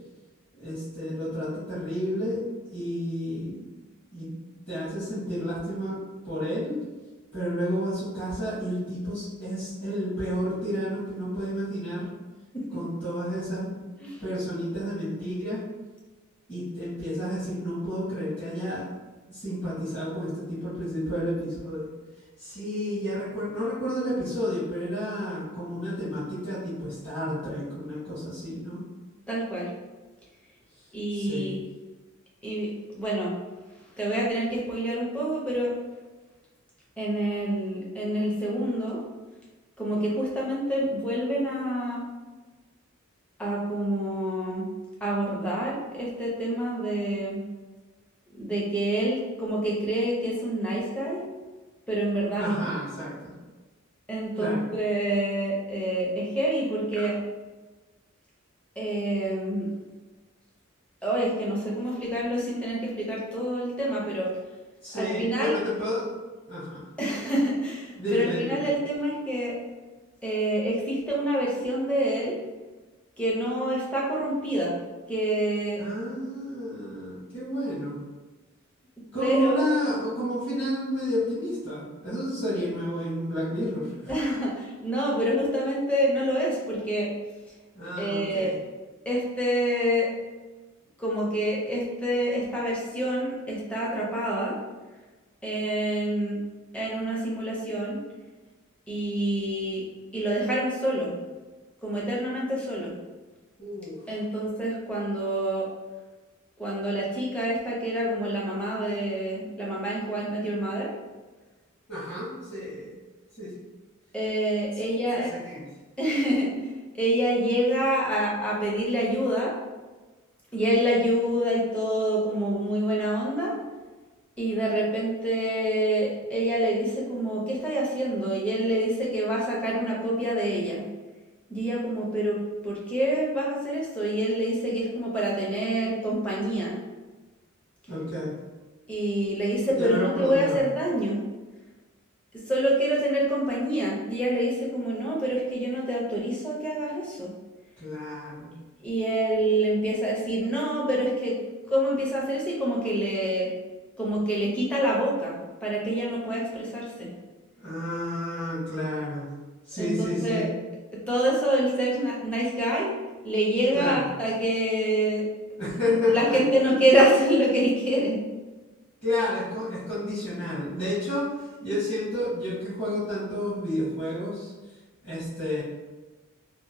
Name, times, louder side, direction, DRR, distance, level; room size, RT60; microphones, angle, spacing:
voice 1, 0.5-2.4 2.7-3.6 4.1-4.3 4.7-6.8 7.3-12.1 12.7-13.7 14.2-15.6 16.5-18.9 19.3-21.9 22.4-28.8 31.1-31.5 52.4-53.3 54.4-54.6 64.8-66.1 66.5-66.8 68.0-68.7 75.8-78.0 79.1-84.1 87.7-88.6 103.6-104.0 111.9-112.9 113.4-113.5 115.3-115.6 137.9-138.4 139.6-140.6 147.8-148.5 157.6-159.3 159.7-160.5 163.7-164.1 165.6-166.4 169.0-174.5 175.0-175.6, left 1 dB, 30° left, -11 dB, 1.2 m, -30 dB
voice 2, 29.3-29.7 30.9-31.6 32.4-32.7 32.9-33.4 34.0-35.7 37.0-39.0 39.8-42.0 43.4-44.7 45.0-47.4 48.3-51.2 51.9-52.7 54.1-57.2 58.8-59.7 61.0-64.3 64.9-65.5 67.0-69.5 70.2-72.4 73.2-74.8 75.1-75.8 79.2-79.7 84.1-87.1 88.0-88.6 89.1-90.1 91.0-94.6 95.4-96.4 96.7-98.0 98.9-99.8 100.1-101.1 101.8-102.9 104.1-105.7 106.6-110.9 114.1-115.3 116.0-119.5 120.5-123.5 124.4-130.8 131.5-132.4 132.6-136.8 138.9-141.2 142.3-147.3 148.8-151.4 151.7-153.5 154.0-157.1 159.8-160.5 161.1-162.9 163.2-165.2 165.7-168.2, right 1 dB, 5° left, -5 dB, 0.6 m, -27 dB
2.9 x 2.1 x 2.6 m, 1.2 s
head